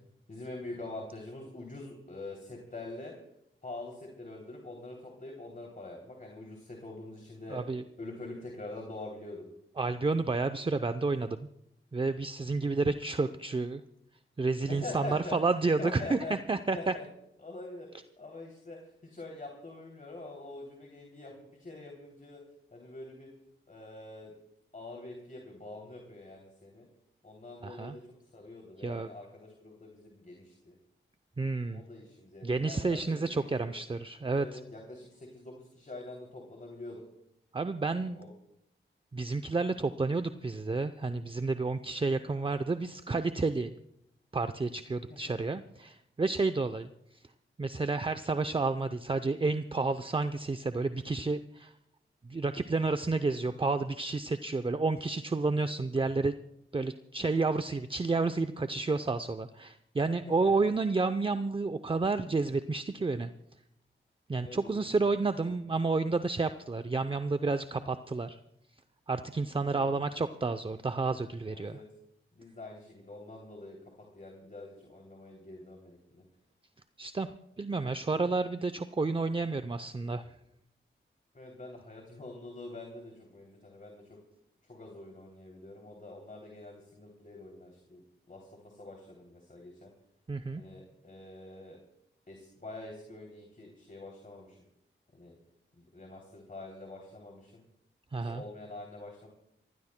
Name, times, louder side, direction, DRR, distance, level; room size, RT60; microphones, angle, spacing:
voice 1, 0.3-3.1 3.6-7.6 8.0-9.4 12.5-12.6 14.7-15.4 15.8-17.1 17.4-17.9 18.2-22.4 22.7-23.3 23.7-24.3 24.7-26.9 27.2-28.0 28.3-30.7 31.7-33.7 34.3-37.0 37.9-38.3 45.1-45.3 60.2-60.5 64.4-65.4 69.7-70.1 71.5-71.8 72.3-73.8 74.1-76.2 81.3-84.2 84.7-89.9 90.5-91.8 92.3-94.6 95.1-95.3 95.8-97.6 98.2-99.3, left 2 dB, 40° left, 0 dB, 3.0 m, -45 dB
voice 2, 7.5-7.8 9.8-11.4 11.9-13.8 14.4-16.9 27.6-28.0 28.8-29.1 31.4-31.8 32.4-34.6 37.5-38.2 39.1-43.8 44.3-46.9 47.6-51.7 52.2-56.3 56.7-63.3 64.3-68.4 69.1-71.8 77.0-77.3 77.6-80.2 90.3-90.6 98.1-98.4, right 3 dB, 25° right, 11 dB, 0.6 m, -30 dB
28.5 x 15.5 x 2.2 m, 0.77 s
cardioid pair, 55°, 21 cm